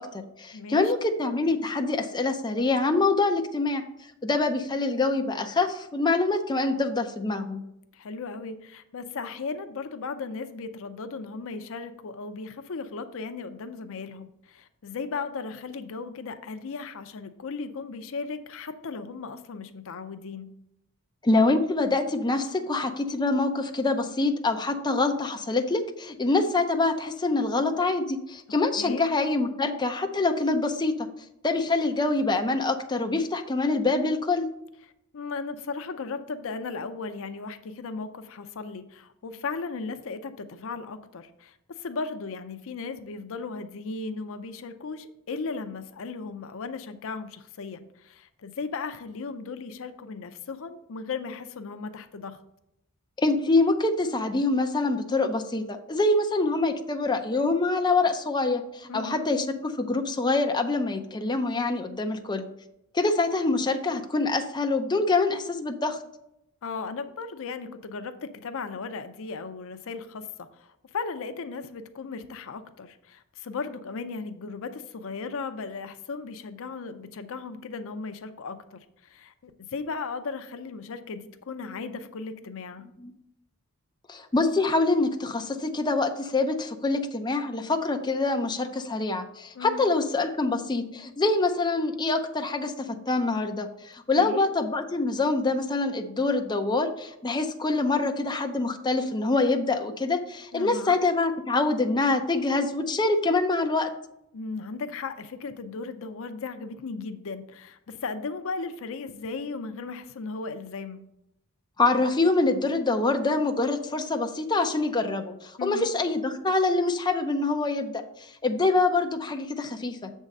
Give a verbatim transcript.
أكتر. كمان ماشي. ممكن تعملي تحدي أسئلة سريع عن موضوع الاجتماع، وده بقى بيخلي الجو يبقى أخف والمعلومات كمان تفضل في دماغهم. حلو أوي، بس أحيانًا برضه بعض الناس بيترددوا إن هم يشاركوا أو بيخافوا يغلطوا يعني قدّام زمايلهم، إزاي بقى أقدر أخلّي الجو كده أريح عشان الكل يكون بيشارك حتى لو هم أصلًا مش متعودين؟ لو انت بدأتي بنفسك وحكيتي بقى موقف كده بسيط أو حتى غلطة حصلت لك، الناس ساعتها بقى هتحس إن الغلط عادي. كمان أوكي. شجعي أي مشاركة حتى لو كانت بسيطة، ده بيخلي الجو يبقى أمان أكتر وبيفتح كمان الباب للكل. ما أنا بصراحة جرّبت أبدأ أنا الأول يعني وأحكي كده موقف حصل لي، وفعلًا الناس لقيتها بتتفاعل أكتر، بس برضه يعني في ناس بيفضلوا هاديين وما بيشاركوش إلا لمّا أسألهم أو أنا أشجعهم شخصيًا، فإزاي بقى أخلّيهم دول يشاركوا من نفسهم من غير ما يحسوا إن هم تحت ضغط؟ انتي ممكن تساعديهم مثلا بطرق بسيطة، زي مثلا إن هما يكتبوا رأيهم على ورق صغير، أو حتى اهم. يشاركوا في جروب صغير قبل ما يتكلموا يعني قدام الكل. كده ساعتها المشاركة هتكون أسهل وبدون كمان إحساس بالضغط. آه، أنا برضه يعني كنت جرّبت الكتابة على ورق دي أو رسايل خاصة، وفعلًا لقيت الناس بتكون مرتاحة أكتر، بس برضه كمان يعني الجروبات الصغيرة بالاحظهم بيشجعوا بتشجعهم كده إن هم يشاركوا أكتر، إزاي بقى أقدر أخلّي المشاركة دي تكون عادة في كل اجتماع؟ بصي حاولي إنك تخصصي كده وقت ثابت في كل اجتماع لفقرة كده مشاركة سريعة، حتى لو إمم. السؤال كان بسيط، زي مثلا إيه أكتر حاجة استفدتها النهاردة. ولو بقى أوكي. طبقتي النظام ده مثلا الدور الدوار، بحيث كل مرة كده حد مختلف إن هو يبدأ وكده، الناس أها. ساعتها بقى تتعود إنها تجهز وتشارك كمان مع الوقت. إمم، عندك حق، فكرة الدور الدوّار دي عجبتني جدًا، بس أقدّمه بقى للفريق إزاي ومن غير ما يحسوا إن هو إلزام؟ عرفيهم إن الدور الدوار ده مجرد فرصة بسيطة عشان يجربوا، ومفيش اهم. أي ضغط على اللي مش حابب إن هو يبدأ. ابدأي بقى برضه بحاجة كده خفيفة،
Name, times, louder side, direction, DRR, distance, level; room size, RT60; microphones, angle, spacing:
voice 1, 0.0-3.8 4.2-7.6 21.2-31.1 31.4-34.5 53.2-62.4 62.9-66.0 83.0-83.1 84.1-103.9 111.8-117.9 118.4-120.1, left 3 dB, 20° left, 4 dB, 0.6 m, -25 dB
voice 2, 0.5-0.9 7.9-20.5 28.8-29.1 35.1-52.4 58.9-59.3 66.6-82.9 89.5-89.8 94.2-94.5 100.5-101.0 104.3-111.1 115.6-115.9, left 4 dB, 65° left, 10 dB, 0.5 m, -36 dB
7.3 x 3.7 x 6.5 m, 0.82 s
head